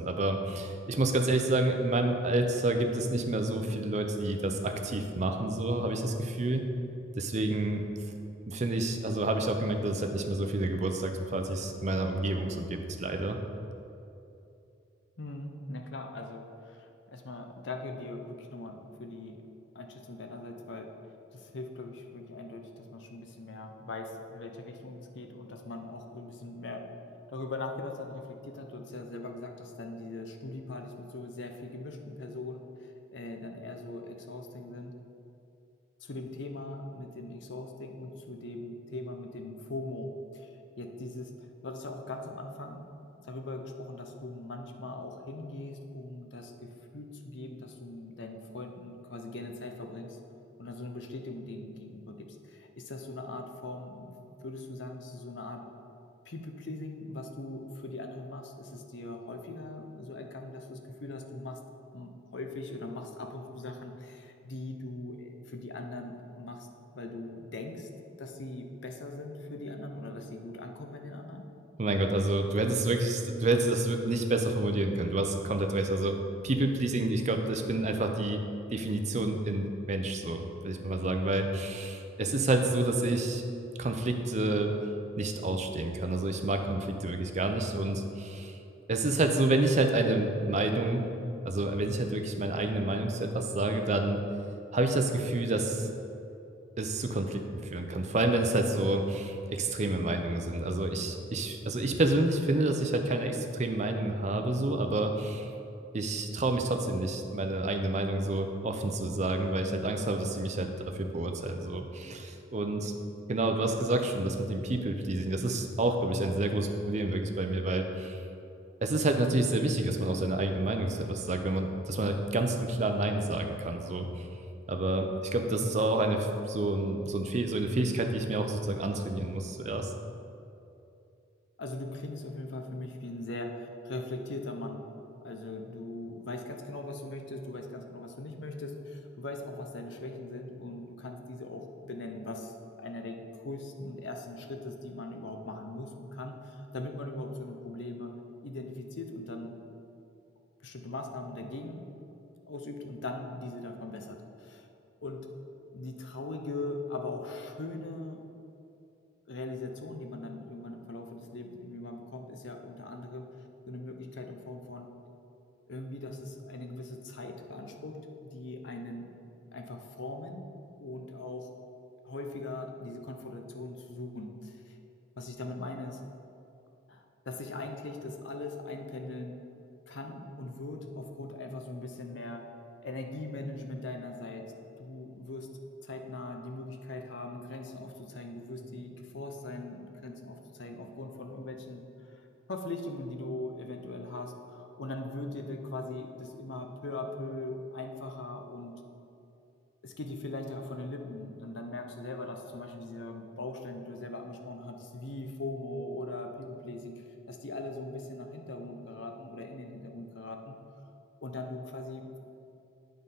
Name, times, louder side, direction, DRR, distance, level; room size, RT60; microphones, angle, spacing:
voice 1, 0.0-6.6 7.2-8.1 8.5-13.4 71.8-76.2 76.4-78.4 78.7-83.4 83.8-84.7 85.2-88.6 88.9-91.1 91.4-94.2 94.7-95.9 96.8-105.5 105.9-112.9 113.3-118.2 118.8-124.3 124.7-129.9, right 2 dB, 35° right, 5 dB, 0.5 m, -29 dB
voice 2, 15.2-19.4 19.7-20.9 21.3-26.8 27.3-34.9 36.0-40.5 40.8-42.8 43.2-50.2 50.6-55.6 56.3-61.6 61.9-66.7 66.9-67.9 68.2-71.4 131.6-134.8 135.2-148.1 148.4-149.5 150.6-151.8 152.5-154.7 155.0-155.3 155.7-158.2 159.3-163.3 163.7-164.9 165.7-169.1 169.5-170.5 170.8-171.5 172.0-174.8 175.2-176.0 176.9-179.4 179.9-182.4 182.8-184.5 184.8-185.5 185.8-191.8 192.1-198.8 199.8-210.6 211.2-212.2, left 2 dB, 65° left, 5 dB, 0.7 m, -40 dB
8.7 x 3.8 x 5.4 m, 2.7 s
head